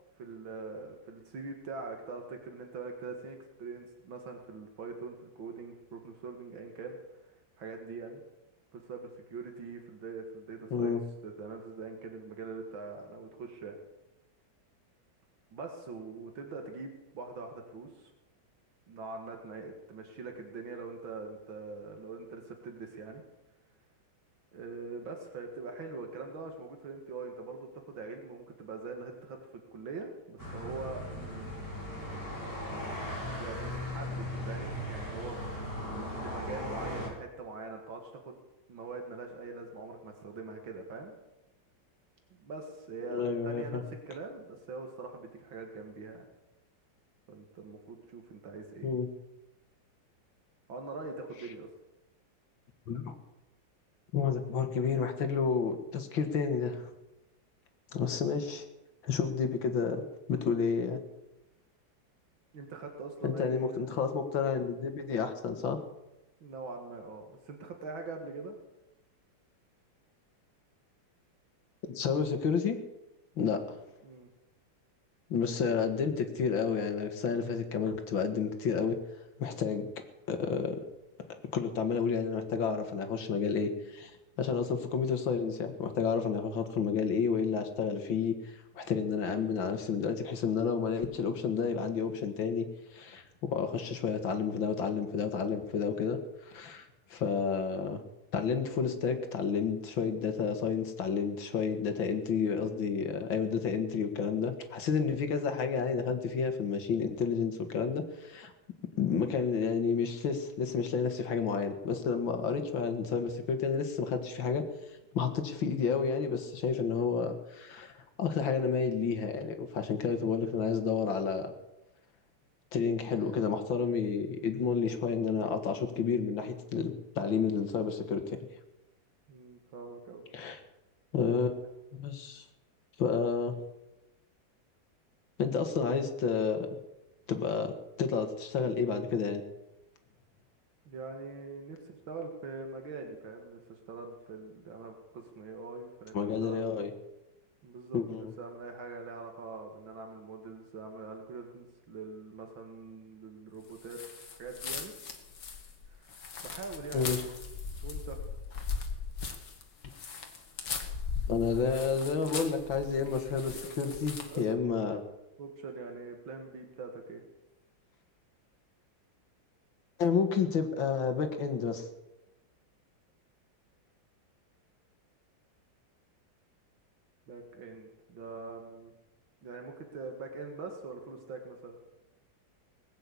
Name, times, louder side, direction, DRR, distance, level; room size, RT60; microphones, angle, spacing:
voice 1, 0.2-8.2 8.7-11.0 11.2-13.8 15.5-18.1 18.9-23.2 24.5-29.4 29.7-31.6 33.3-35.4 35.9-38.4 38.7-41.1 42.3-46.3 47.3-48.9 50.7-51.7 62.5-63.8 66.4-68.6 74.0-74.3 129.3-130.2 140.9-146.6 147.6-154.9 155.9-156.1 156.4-157.3 157.8-158.2 163.6-163.8 164.2-164.4 165.4-167.2 177.3-178.9 179.4-181.8, right 4 dB, 85° right, 3 dB, 2.6 m, -43 dB
voice 2, 10.7-11.0 43.0-43.8 48.8-49.1 52.9-53.2 54.1-56.9 57.9-58.7 59.0-61.0 63.2-65.8 71.8-72.8 73.4-73.8 75.3-79.0 79.4-79.9 80.3-80.8 81.5-84.1 84.4-92.7 92.9-98.0 98.3-108.5 109.0-114.6 115.1-117.9 118.2-121.5 122.7-128.4 130.3-130.6 131.1-131.5 132.0-132.5 133.0-133.6 135.4-136.7 137.3-137.7 138.0-139.4 146.1-146.9 147.9-148.3 156.9-157.2 161.3-165.0 170.0-171.9, left 6 dB, 80° left, 7 dB, 2.4 m, -30 dB
sound 1, 30.4-37.1, left 1 dB, 10° left, 5.6 m, -38 dB
sound 2, 153.8-164.5, left 5 dB, 65° left, 2.3 m, -39 dB
20.0 x 7.9 x 8.4 m, 0.98 s
omnidirectional pair, 2.1 m